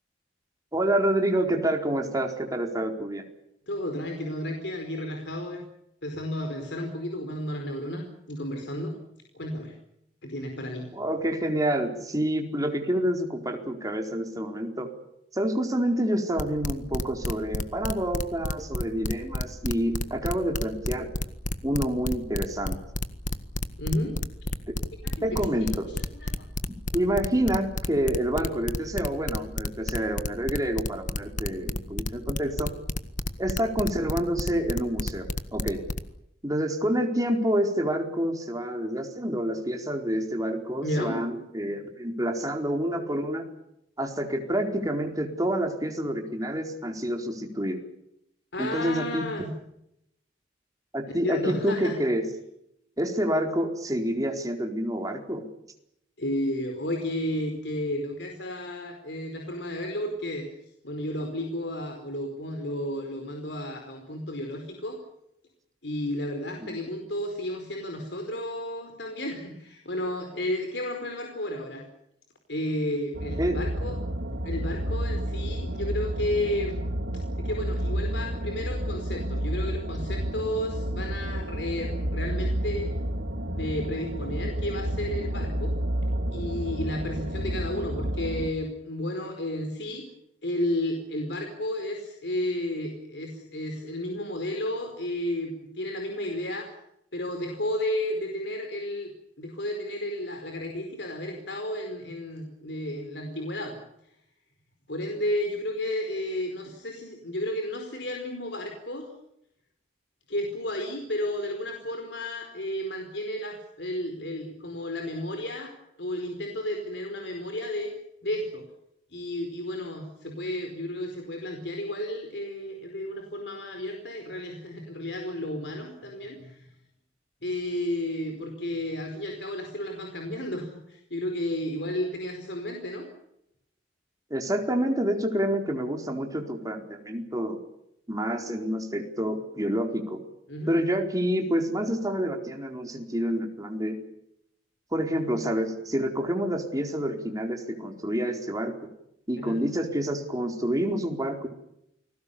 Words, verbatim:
Hola Rodrigo, ¿qué tal? ¿Cómo estás? ¿Qué tal ha estado tu día? Todo tranqui, todo tranqui, aquí relajado, eh, empezando a pensar un poquito, ocupando las neuronas y conversando. Cuéntame, ¿qué tienes para mí? Oh, qué genial. Sí, lo que quieres es ocupar tu cabeza en este momento. Sabes, justamente yo estaba viendo un poco sobre paradojas, sobre dilemas y acabo de plantear uno muy interesante. Ujú. Te, te comento. Imagina que el banco de Teseo, bueno, el Teseo era un héroe griego para ponerte un poquito en contexto, está conservándose en un museo. Ok. Entonces, con el tiempo, este barco se va desgastando, las piezas de este barco se ¿Ya? van eh, reemplazando una por una hasta que prácticamente todas las piezas originales han sido sustituidas. Entonces, aquí, Ah, a ti, entiendo. aquí ¿tú qué crees? ¿Este barco seguiría siendo el mismo barco? Eh, oye, que loca esa eh, la forma de verlo porque, bueno, yo lo aplico a, o lo, pon- lo, lo mando a, a un punto biológico y la verdad, ¿hasta qué punto seguimos siendo nosotros también? Bueno, eh, quedémonos con el barco por ahora. Eh, el Eh, barco, el barco en sí, yo creo que es que bueno, igual va primero en conceptos. Yo creo que los conceptos van a re- realmente de predisponer qué va a ser el barco y la percepción de cada uno, porque bueno, en sí el, el barco es, eh, es, es el mismo modelo, eh, tiene la misma idea, pero dejó de, de tener el dejó de tener el- la, la característica de haber estado en, en, de- en la antigüedad. Por ende, yo creo que eh, no sé si, yo creo que no sería el mismo barco que estuvo ahí, pero de alguna forma eh, mantiene la, el, el- como la memoria o el intento de tener una memoria de, de esto. Y, y bueno, se puede, yo creo que se puede plantear igual eh, de una forma más abierta, en realidad, en realidad con lo humano también, eh, porque al fin y al cabo las células van cambiando. Yo creo que igual tenías eso en mente, ¿no? Exactamente, de hecho, créeme que me gusta mucho tu planteamiento más en un aspecto biológico. Pero Ujú. yo aquí, pues, más estaba debatiendo en un sentido en el plan de, por ejemplo, ¿sabes? Si recogemos las piezas originales que construía este barco y con Ya. dichas piezas construimos un barco,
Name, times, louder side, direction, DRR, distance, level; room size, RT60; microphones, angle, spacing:
voice 1, 0.7-3.2 10.9-14.9 15.3-21.1 21.6-22.8 24.7-24.8 25.2-25.9 26.7-32.7 33.4-35.8 36.4-43.5 44.0-47.8 48.6-49.3 50.9-52.2 53.0-55.5 66.6-66.7 73.4-73.6 134.3-137.6 138.1-140.2 140.7-144.0 144.9-148.7 149.3-151.5, right 1 dB, 20° right, 4 dB, 4.3 m, -28 dB
voice 2, 3.7-5.6 6.0-8.9 9.3-9.7 10.2-10.9 23.8-24.2 25.0-25.4 25.9-26.5 40.8-41.2 48.5-49.5 51.2-52.0 56.2-60.5 60.8-65.0 65.8-71.9 72.5-74.0 74.4-76.8 77.4-82.9 83.5-85.7 86.3-90.0 90.4-96.7 97.1-99.1 99.4-103.8 104.9-109.1 110.3-115.7 116.0-117.9 118.2-118.6 119.1-126.7 127.4-133.1 140.5-140.7 149.4-149.6, left 1 dB, 65° left, 4 dB, 4.8 m, -32 dB
sound 1, 16.4-36.0, left 2 dB, 45° left, 1.6 m, -30 dB
sound 2, 73.1-88.5, right 1 dB, 75° right, 2.6 m, -30 dB
30.0 x 20.5 x 7.1 m, 0.80 s
head